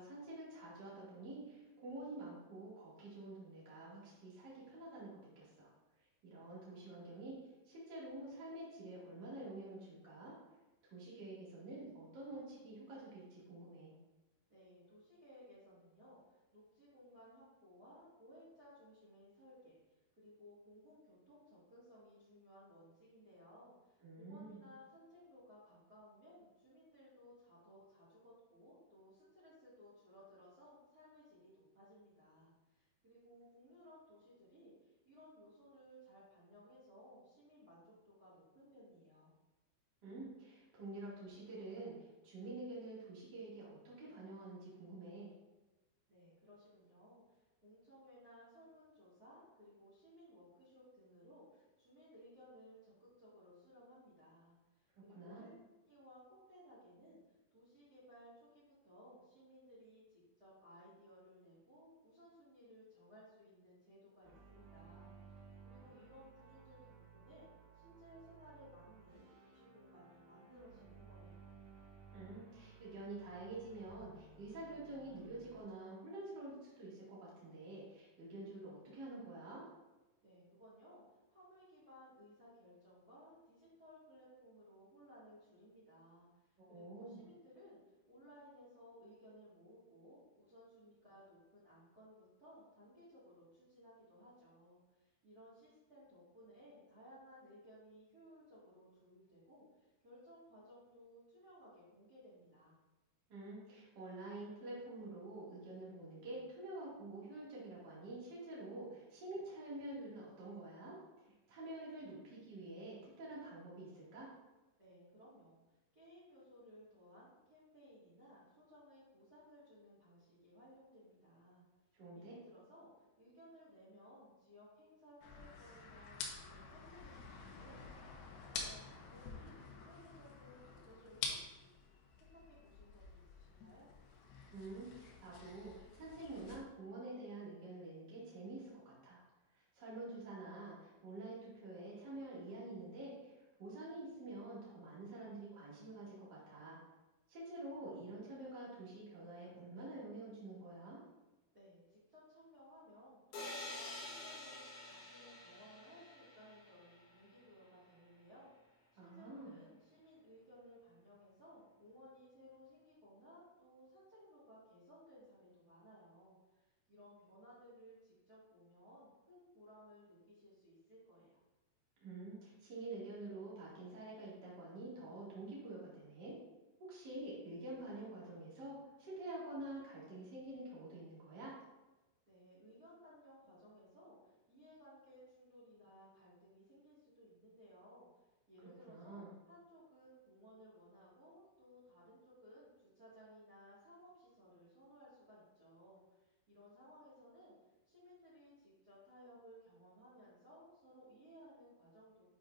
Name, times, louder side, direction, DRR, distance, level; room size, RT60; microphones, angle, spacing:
voice 1, 0.0-5.7 6.2-7.4 7.6-10.3 10.9-13.9 24.0-24.6 40.0-45.3 54.9-55.5 72.1-79.6 86.6-87.2 103.3-111.0 111.5-114.3 121.9-122.3 134.5-139.2 139.5-146.8 147.3-151.0 158.9-159.6 172.0-176.3 176.9-181.5 188.6-189.3, right 2 dB, 45° right, -7 dB, 1.4 m, -48 dB
voice 2, 14.5-39.3 46.1-67.5 67.7-71.4 80.2-102.7 114.8-121.6 122.1-133.9 151.5-171.4 182.3-188.1 188.5-197.5 197.8-202.2, equal, 85° right, -10 dB, 0.8 m, -61 dB
sound 1, 64.2-75.6, right 5 dB, 70° right, 2.4 m, -59 dB
sound 2, 125.2-136.6, left 4 dB, 90° left, 2.2 m, -49 dB
sound 3, 153.3-157.1, left 2 dB, 65° left, 2.9 m, -49 dB
7.9 x 5.0 x 2.5 m, 1.1 s
omnidirectional pair, 5.5 m